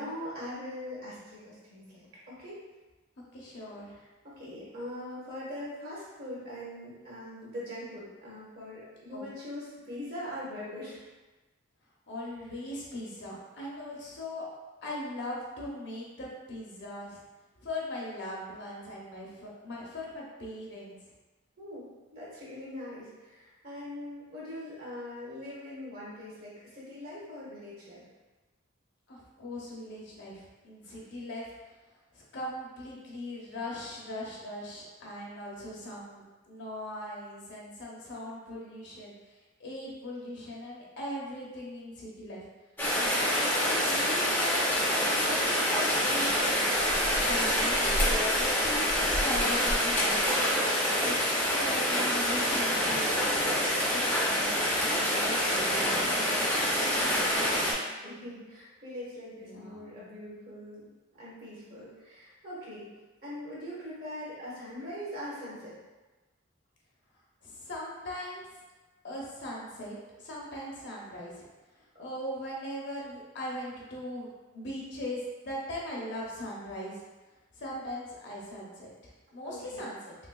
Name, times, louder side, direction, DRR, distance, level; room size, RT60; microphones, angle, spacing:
voice 1, 0.0-2.6 4.0-11.0 13.9-14.0 21.6-28.1 30.8-31.1 42.9-43.2 55.1-55.3 56.5-60.9 61.1-62.9 63.2-65.8 79.4-79.9, left 1 dB, 50° right, -8 dB, 1.3 m, -42 dB
voice 2, 3.3-4.0 9.1-9.2 12.1-14.5 14.8-17.2 17.6-20.9 29.1-31.7 32.1-42.4 42.9-44.8 45.2-46.7 47.2-50.2 51.0-53.4 53.9-56.1 59.4-59.9 67.4-68.4 69.0-71.5 72.0-77.0 77.5-80.1, left 1 dB, 60° left, -4 dB, 0.8 m, -40 dB
Rain, 42.8-57.7, equal, 10° left, 0.6 m, -26 dB
3.3 x 3.2 x 2.3 m, 1.2 s
head